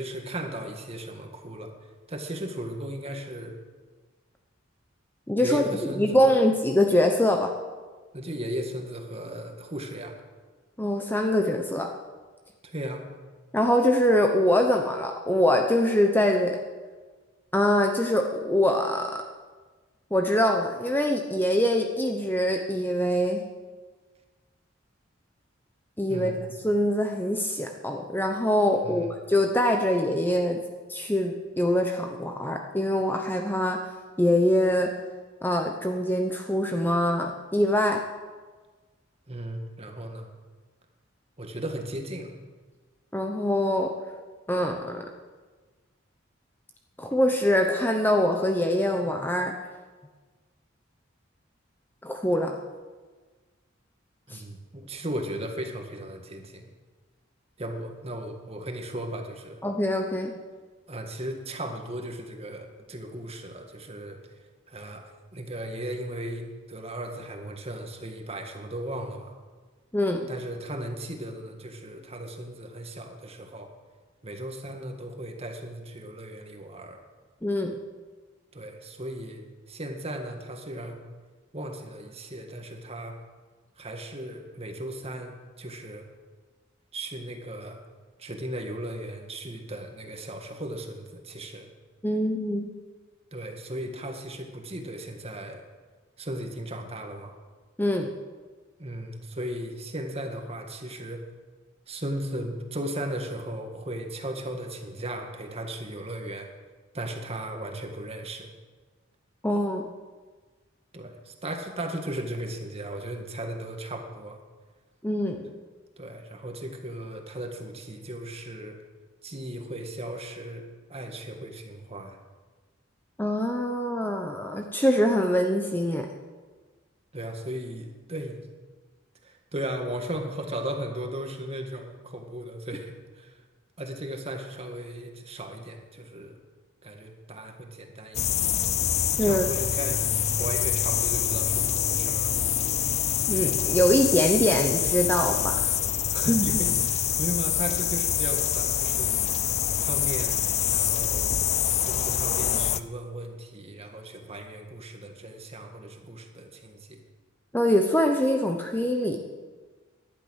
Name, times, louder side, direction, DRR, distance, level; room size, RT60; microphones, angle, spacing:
voice 1, 0.0-1.7 2.1-3.6 5.4-6.2 8.1-10.2 12.6-13.1 26.1-26.4 28.8-29.1 39.3-40.3 41.4-42.4 54.3-56.6 57.6-59.6 60.9-64.2 64.7-65.0 65.3-69.3 70.3-73.7 74.2-77.0 78.5-79.4 79.7-81.0 81.5-83.2 83.8-86.0 86.9-87.8 88.2-91.7 93.3-95.6 96.2-97.3 98.8-101.2 101.9-106.5 106.9-108.5 110.9-114.4 116.0-118.8 119.2-122.2 127.1-128.4 129.2-133.4 133.8-136.4 136.8-138.4 139.2-140.1 140.4-142.4 146.1-149.1 149.8-150.4 150.7-151.4 151.8-157.0, right 1 dB, 30° right, 4 dB, 2.0 m, -36 dB
voice 2, 5.3-5.6 6.0-7.5 10.8-11.9 13.5-16.6 17.5-19.2 20.1-23.4 26.0-26.3 26.6-30.6 30.9-33.8 34.2-34.9 35.4-38.0 43.1-43.9 44.5-45.1 47.0-49.5 52.0-52.6 54.3-54.4 59.6-60.4 69.9-70.3 77.4-77.8 92.0-92.7 97.8-98.1 109.4-109.9 115.0-115.5 123.2-126.1 139.2-139.5 143.3-145.7 146.1-146.5 157.5-159.2, left 1 dB, 10° left, 3 dB, 1.0 m, -24 dB
sound 1, 138.1-152.8, left 10 dB, 35° left, 0.5 m, -25 dB
18.5 x 11.5 x 6.5 m, 1.4 s
head